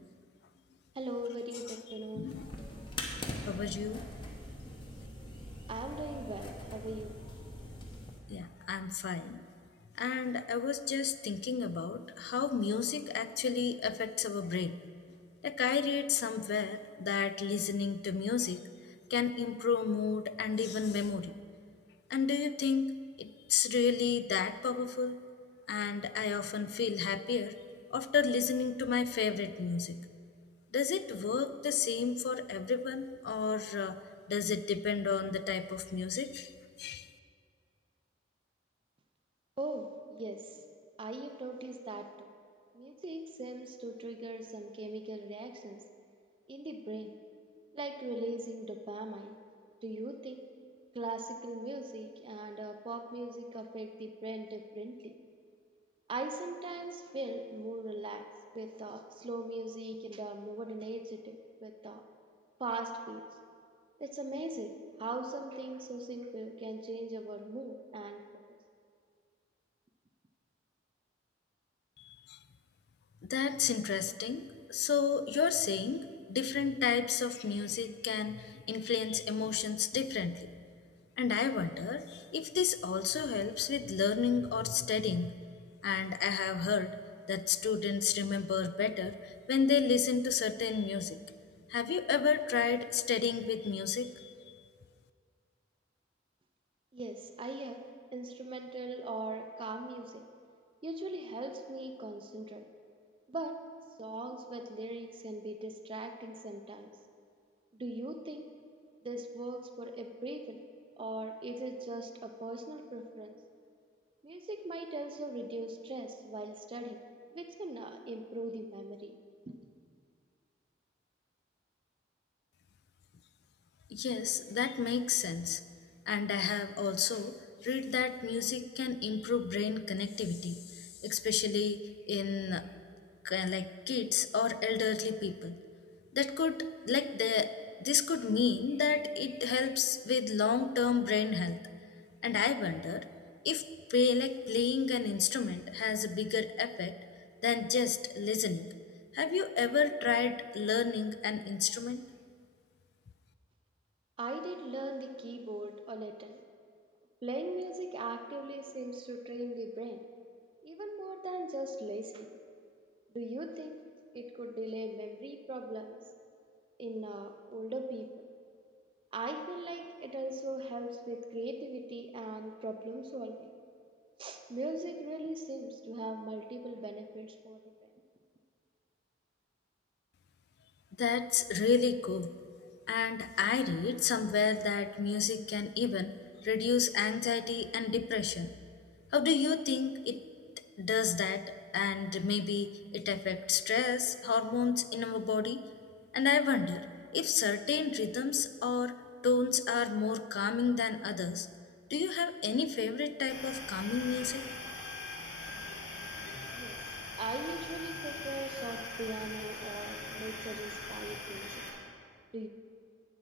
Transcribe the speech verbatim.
Hello, very good afternoon. How about you? I'm doing well. How are you? Yeah, I'm fine. And I was just thinking about how music actually affects our brain. Like I read somewhere that listening to music can improve mood and even memory. And do you think it's really that powerful? And I often feel happier after listening to my favorite music. Does it work the same for everyone or uh, does it depend on the type of music? Oh, yes. I have noticed that too. Music seems to trigger some chemical reactions in the brain, like releasing dopamine. Do you think classical music and uh, pop music affect the brain differently? I sometimes feel more relaxed with uh, slow music and uh, more energetic with uh, fast beats. It's amazing how something so simple can change our mood and focus. That's interesting. So you're saying different types of music can influence emotions differently. And I wonder if this also helps with learning or studying. And I have heard that students remember better when they listen to certain music. Have you ever tried studying with music? Yes, I have. Instrumental or calm music usually helps me concentrate, but songs with lyrics can be distracting sometimes. Do you think this works for everyone, or is it just a personal preference? Music might also reduce stress while studying, which can uh, improve the memory. Yes, that makes sense. And I have also read that music can improve brain connectivity, especially in uh, like kids or elderly people. That could like the this could mean that it helps with long-term brain health. And I wonder if play, like playing an instrument has a bigger effect than just listening. Have you ever tried learning an instrument? I did learn the keyboard a little. Playing music actively seems to train the brain, even more than just listening. Do you think it could delay memory problems in uh, older people? I feel like it also helps with creativity and problem solving. Music really seems to have multiple benefits for the brain. That's really cool. And I read somewhere that music can even reduce anxiety and depression. How do you think it does that? And maybe it affects stress hormones in our body? And I wonder if certain rhythms or tones are more calming than others. Do you have any favorite type of calming music? Yes, I usually prefer soft piano or nature inspired music. Do you?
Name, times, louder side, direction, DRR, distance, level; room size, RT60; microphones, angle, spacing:
voice 1, 1.0-2.3 5.7-7.2 39.6-40.6 41.0-42.3 42.7-45.8 46.5-47.1 47.7-49.4 49.8-50.4 50.9-55.2 56.1-58.2 58.5-61.4 61.6-62.0 62.6-63.2 64.0-64.7 65.0-68.2 96.9-97.8 98.1-100.2 100.8-102.6 103.3-103.6 104.0-106.9 107.8-108.5 109.0-110.6 111.0-113.4 114.2-117.0 117.3-119.2 119.5-119.6 154.2-156.4 157.2-160.0 160.6-162.3 163.1-163.8 164.1-166.0 166.8-168.2 169.1-173.5 174.2-177.6 206.5-206.8 207.2-211.5 212.3-212.5, right 1 dB, 30° right, 6 dB, 0.4 m, -40 dB
voice 2, 2.1-2.5 3.5-4.0 8.3-9.4 10.0-14.8 15.4-18.6 19.1-21.3 22.1-25.2 25.7-27.5 27.9-30.0 30.7-34.0 34.3-36.5 36.8-37.1 72.0-72.4 73.2-80.5 81.2-85.3 85.8-86.9 87.3-91.2 91.7-94.3 123.9-125.6 126.1-127.4 127.6-131.8 132.1-132.7 133.2-135.6 136.1-137.5 137.8-141.7 142.2-143.0 143.4-143.6 143.9-147.0 147.4-148.7 149.1-152.0 181.0-182.3 182.9-186.1 186.4-188.5 189.1-190.2 190.8-195.6 196.1-196.9 197.1-198.9 199.2-201.5 201.9-204.4, left 6 dB, 65° left, 14 dB, 0.3 m, -31 dB
sound 1, 2.3-8.2, left 1 dB, 25° left, 0.9 m, -43 dB
sound 2, 203.3-211.7, left 2 dB, 85° left, 1.6 m, -42 dB
8.5 x 7.1 x 6.5 m, 2.2 s
head